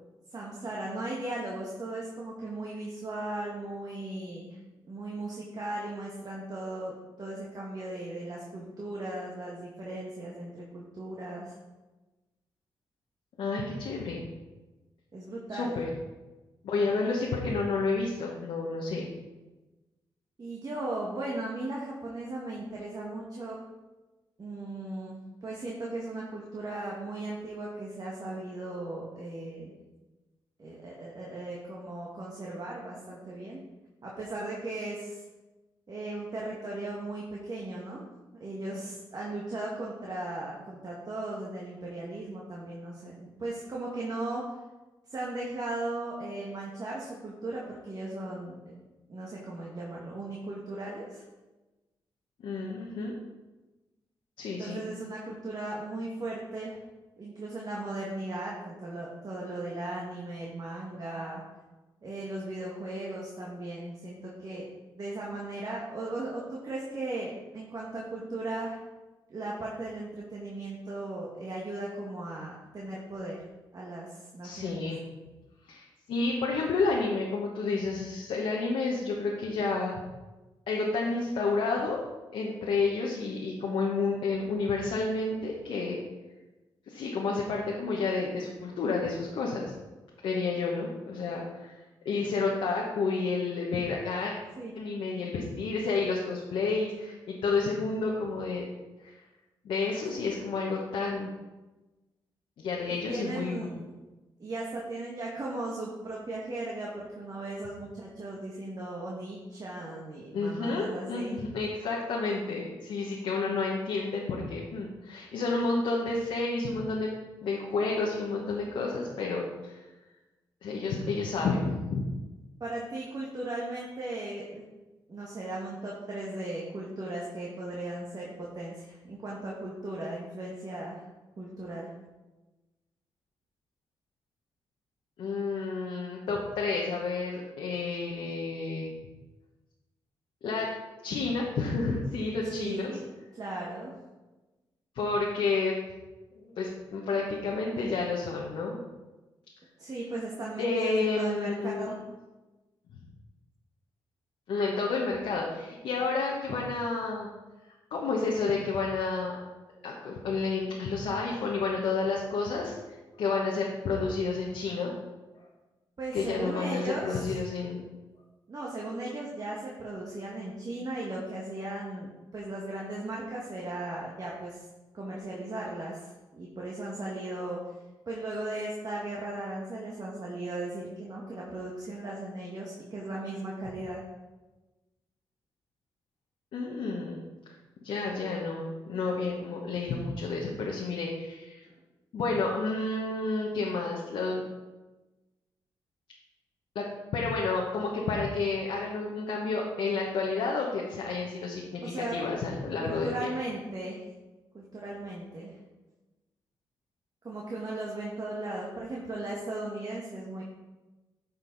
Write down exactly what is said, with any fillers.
Samsara, no hay diálogos, todo es como que muy visual, muy, muy musical y muestran todo, todo ese cambio de, de las culturas, las diferencias entre culturas. Ay, qué chévere. Es brutal. Súper. Voy a verlo, sí, porque no, no lo he visto. No, no sé. Y yo, bueno, a mí la japonesa me interesa mucho, mm, pues siento que es una cultura muy antigua que se ha sabido eh, eh, eh, eh, eh, como conservar bastante bien, a pesar de que es eh, un territorio muy pequeño, ¿no? Ellos han luchado contra, contra todos, desde el imperialismo también, no sé. Pues como que no se han dejado eh, manchar su cultura porque ellos son, eh, no sé cómo llamarlo, uniculturales. Ujú. Sí, Entonces sí. es una cultura muy fuerte, incluso en la modernidad, con todo lo, todo lo del anime, el manga, eh, los videojuegos también. Siento que de esa manera, o, o- o tú crees que en cuanto a cultura, la parte del entretenimiento eh, ayuda como a tener poder a las naciones. Sí. Sí, por ejemplo, el anime, como tú dices, es- el anime es yo creo que ya algo tan instaurado entre ellos y, y como en un- en universalmente que sí, como hace parte como ya de, de su cultura, de sus cosas, creería yo, ¿no? O sea, y ser otaku y el ver Sí, anime y el vestirse y los cosplays y todo ese mundo como de, de eso, sí es como algo tan ya de y ellos y muy... tienen, y hasta tienen ya como su propia jerga, porque uno ve a esos muchachos diciendo Onichan y Ujú, mamás así. ujú, exactamente, sí, sí que uno no entiende porque... mm, y son un montón de series y un montón de, de juegos y un montón de cosas, pero ellos, ellos saben. Para ti, culturalmente, no sé, dame un top tres de culturas que podrían ser potencia en cuanto a cultura, influencia cultural. Mm, top tres a ver, eh, la China, sí, los chinos, Sí, claro. porque pues prácticamente ya lo son, ¿no? Sí, pues están metidos en todo el Em, mercado. en todo el mercado. Y ahora que van a, ¿cómo es eso de que van a, a, co- le- a los iPhone y bueno, todas las cosas que van a ser producidos en China, Pues que ya no según van a ser ellos, producidos en... no, según ellos ya se producían en China y lo que hacían pues las grandes marcas era ya pues comercializarlas y por eso han salido, pues luego de esta guerra de aranceles han salido a decir que no, que la producción la hacen ellos y que es la misma calidad. Mm, ya, ya, no, no había como leído mucho de eso, pero sí miré. Bueno, mm, ¿qué más? Lo- la- pero bueno, como que para que hagan un, un cambio en la actualidad o que se- hayan sido O sea, significativas a lo largo del tiempo. culturalmente, culturalmente, como que uno los ve en todos lados. Por ejemplo, la estadounidense es muy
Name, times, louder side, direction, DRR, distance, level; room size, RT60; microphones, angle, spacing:
voice 1, 0.3-4.6 4.9-6.9 7.2-11.5 15.1-15.7 20.4-23.6 24.4-29.7 30.6-33.6 34.0-35.2 35.9-38.0 38.4-44.4 45.1-48.6 49.1-51.2 54.6-56.8 57.2-61.4 62.0-64.6 64.9-68.8 69.3-73.4 73.7-74.8 94.6-94.7 103.1-103.8 104.4-111.4 122.6-124.6 125.1-131.0 131.4-131.9 142.5-143.1 143.3-143.9 149.8-152.0 156.0-156.1 166.0-167.4 168.5-174.6 174.9-177.6 178.0-184.0 201.8-202.2 202.8-204.0 204.5-205.5 207.2-210.4, right 2 dB, 45° right, -4 dB, 1.8 m, -37 dB
voice 2, 13.4-14.2 15.5-15.9 16.6-19.1 52.4-53.1 54.4-54.8 74.4-75.0 75.7-80.0 80.7-82.0 82.3-86.0 86.9-89.7 90.2-91.7 92.0-94.3 94.7-98.6 99.0-99.1 99.6-101.3 102.6-103.8 110.3-117.1 117.4-119.8 120.6-122.1 135.2-138.9 140.4-140.7 141.0-142.9 144.9-145.7 146.4-148.8 150.6-151.9 154.5-157.3 157.9-159.4 159.8-162.8 163.2-164.9 166.1-167.8 186.5-187.2 187.8-191.6 192.1-194.4 196.7-196.9 197.1-203.3, left 3 dB, 85° left, -2 dB, 1.2 m, -30 dB
10.5 x 5.6 x 4.1 m, 1.1 s
cardioid pair, 70°, 9 cm